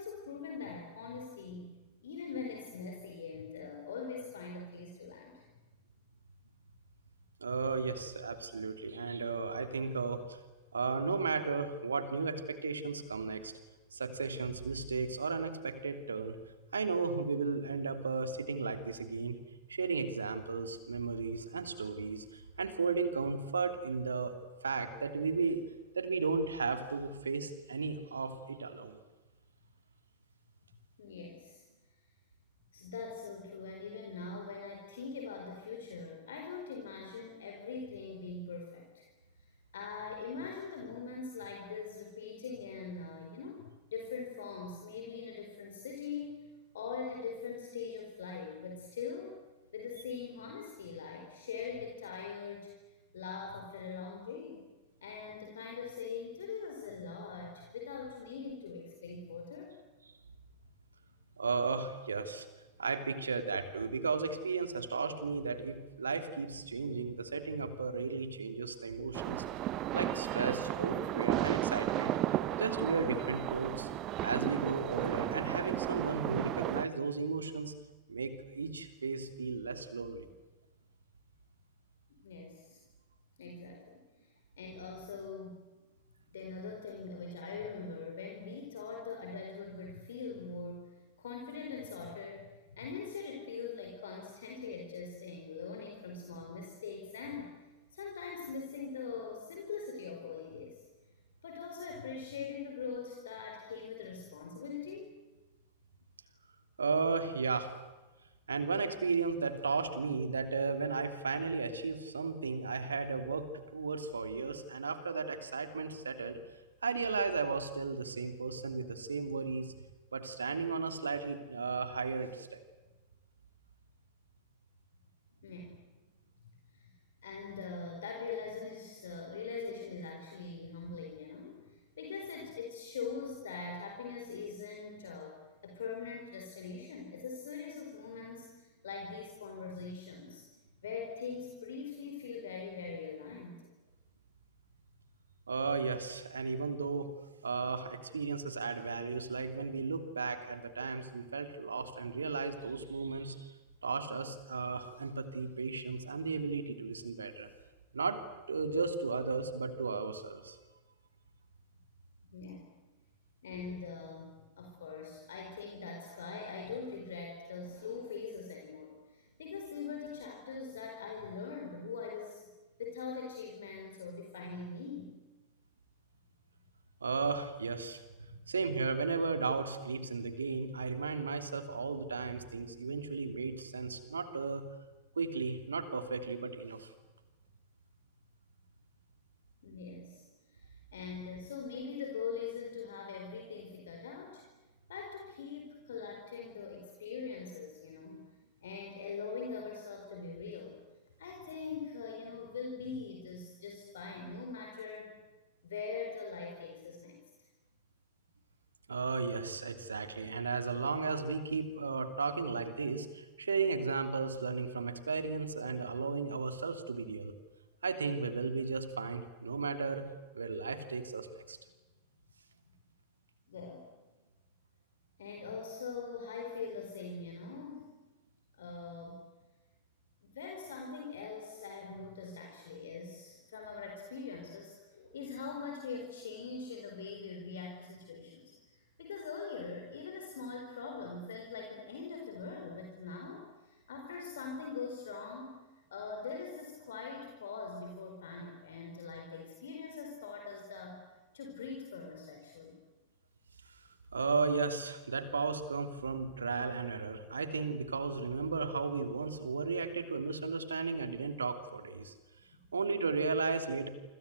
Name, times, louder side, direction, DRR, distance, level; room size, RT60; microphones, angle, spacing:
voice 1, 0.0-5.4 31.0-31.6 32.7-39.1 39.7-46.5 46.7-49.4 49.7-52.7 53.1-54.6 55.0-59.7 82.2-82.8 83.4-84.0 84.6-85.6 86.3-90.9 91.2-97.6 97.9-100.8 101.4-105.1 125.4-125.8 126.8-126.9 127.2-140.4 140.8-143.6 162.3-162.6 163.4-172.5 172.8-175.1 189.6-190.2 190.5-194.4 194.9-198.2 198.6-200.8 201.2-205.1 205.6-207.2 223.5-223.8 225.2-227.9 228.6-229.2 230.2-238.5 239.0-245.5 245.9-251.0 251.3-252.7 262.5-262.7, left 5 dB, 65° left, 3 dB, 4.2 m, -42 dB
voice 2, 7.4-10.4 10.7-13.5 13.9-16.4 16.7-19.4 19.7-24.3 24.6-25.6 26.0-29.0 61.4-62.5 62.8-69.4 69.9-72.1 72.6-73.9 74.2-77.7 78.1-80.3 106.8-107.7 108.5-116.4 116.8-119.7 120.1-122.6 145.5-147.1 147.4-153.5 153.8-157.5 157.9-158.2 158.5-160.6 177.0-184.6 185.2-186.9 208.9-217.3 217.8-220.0 220.3-221.6 254.1-262.1 262.7-263.9, right 4 dB, 75° right, 9 dB, 2.9 m, -34 dB
sound 1, 69.1-76.8, right 13 dB, 35° right, 0.9 m, -34 dB
29.0 x 25.0 x 8.0 m, 1.2 s
figure-of-eight pair, 90°, 0 cm